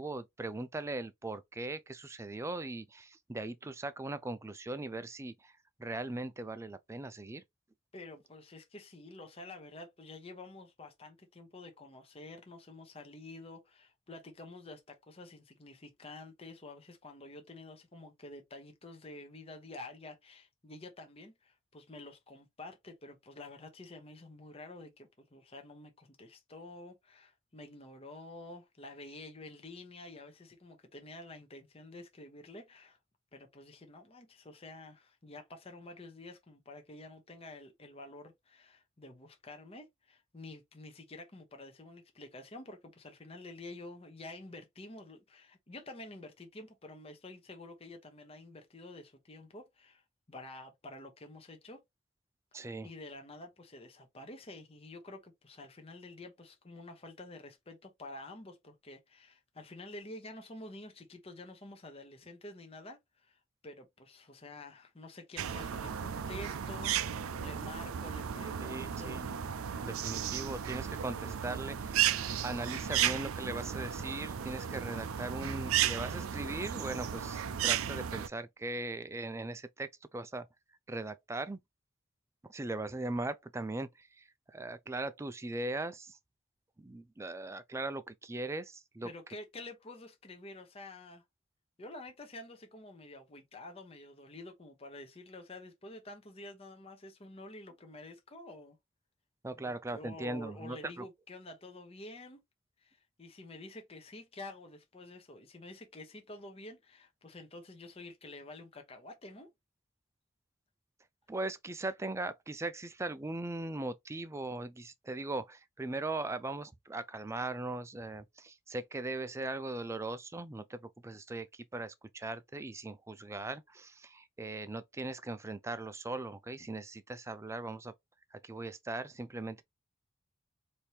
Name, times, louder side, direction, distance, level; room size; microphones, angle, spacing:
voice 1, 0.0-5.5 5.8-7.4 52.5-52.9 68.6-69.3 69.8-80.5 80.9-81.6 82.4-86.2 86.8-89.1 99.4-101.1 111.3-127.9 128.3-129.6, right 2 dB, 15° right, 0.3 m, -39 dB
voice 2, 7.9-33.0 33.3-51.8 52.8-69.3 89.0-91.2 91.8-98.8 99.6-102.4 102.8-109.5, left 2 dB, 30° left, 0.8 m, -49 dB
sound 1, 65.4-78.3, right 9 dB, 85° right, 0.5 m, -34 dB
4.3 x 2.8 x 3.2 m
head